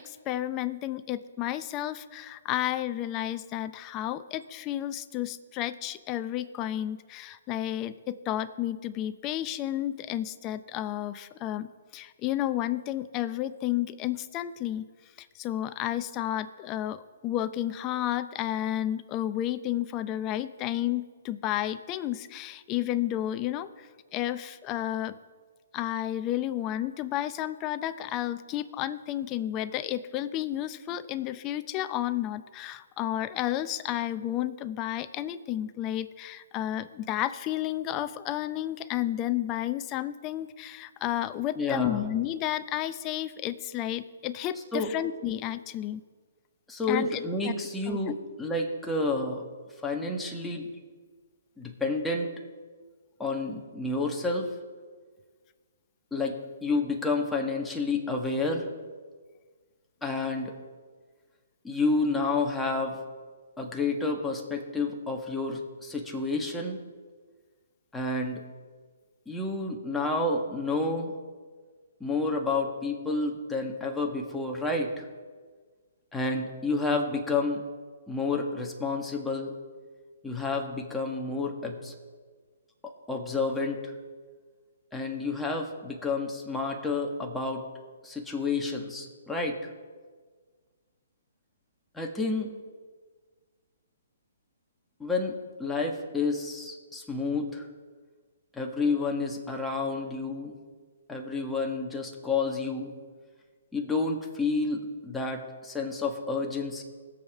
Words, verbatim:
Experimenting it myself, I realized that how it feels to stretch every coin. Like it taught me to be patient instead of, um, you know, wanting everything instantly. So I start uh, working hard and uh, waiting for the right time to buy things, even though you know if. Uh, I really want to buy some product, I'll keep on thinking whether it will be useful in the future or not, or else I won't buy anything. Like uh, that feeling of earning and then buying something uh, with the Yeah. money that I save, it's like it hit So differently actually, so and it it's makes satisfying. you like uh, financially dependent on yourself, like you become financially aware, and you now have a greater perspective of your situation, and you now know more about people than ever before, right? And you have become more responsible, you have become more obs- observant, and you have become smarter about situations, right? I think when life is smooth, everyone is around you, everyone just calls you, you don't feel that sense of urgency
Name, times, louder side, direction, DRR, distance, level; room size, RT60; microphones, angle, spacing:
voice 1, 0.0-11.7 11.9-14.8 15.2-25.2 25.7-46.0 46.9-47.6 47.9-48.1, left 13 dB, 25° left, 12 dB, 0.6 m, -32 dB
voice 2, 41.5-42.0 44.7-44.9 46.7-49.5 49.8-50.7 51.6-52.3 53.2-54.5 56.1-58.7 60.0-60.6 61.6-63.0 63.6-66.8 67.9-68.4 69.3-71.1 72.0-75.0 76.1-77.6 78.1-79.5 80.2-81.9 83.1-83.9 84.9-87.6 88.0-89.6 91.9-92.5 95.0-97.7 98.5-100.5 101.1-102.9 103.7-106.8, left 3 dB, 5° left, 0 dB, 1.5 m, -30 dB
20.0 x 7.2 x 3.6 m, 1.5 s
hypercardioid pair, 140°, 0 cm